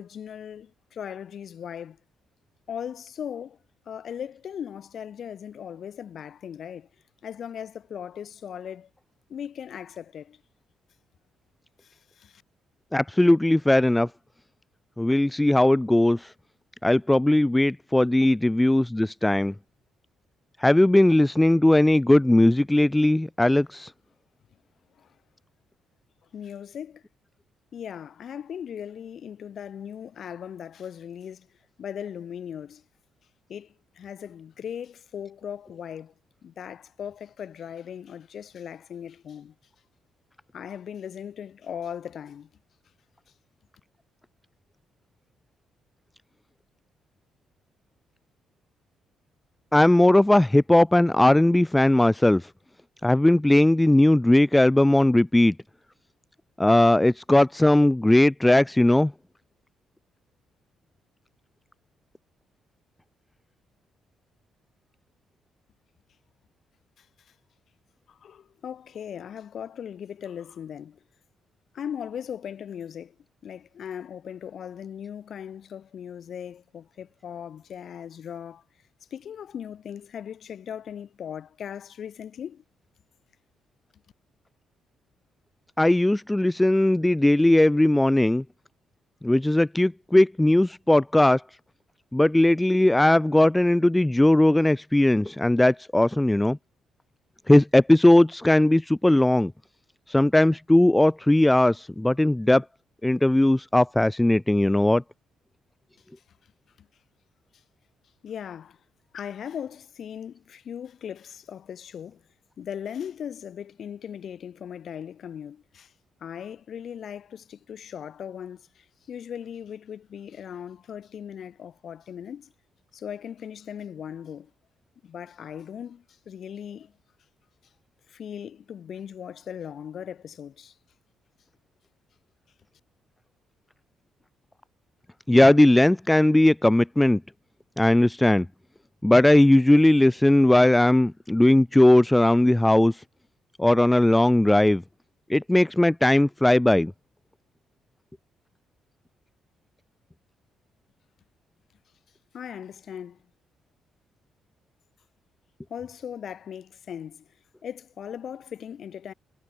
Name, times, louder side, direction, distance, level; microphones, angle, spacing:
voice 1, 0.0-2.0 2.7-3.6 3.9-6.9 7.2-8.9 9.3-10.4 11.8-12.4 24.9-25.2 26.3-27.0 27.7-31.5 31.8-32.8 33.5-36.1 36.4-39.5 40.5-42.5 67.0-67.3 68.1-71.0 71.7-73.1 73.4-78.6 79.1-82.6 106.8-106.9 108.2-108.8 109.1-112.2 112.6-115.9 116.2-122.5 122.9-124.5 125.0-126.9 128.1-130.8 152.3-153.2 155.7-157.3 157.6-159.1, left 8 dB, 60° left, 6.4 m, -38 dB
voice 2, 12.9-14.1 15.0-16.3 16.8-19.5 20.6-23.9 49.7-52.5 53.0-55.5 56.6-59.1 85.8-88.4 89.2-91.4 92.1-96.6 97.5-99.5 100.1-102.6 103.0-105.0 135.3-137.2 137.8-138.5 139.0-143.0 143.6-144.8 145.3-146.9, left 1 dB, 10° left, 0.6 m, -19 dB
cardioid pair, 90°, 0 cm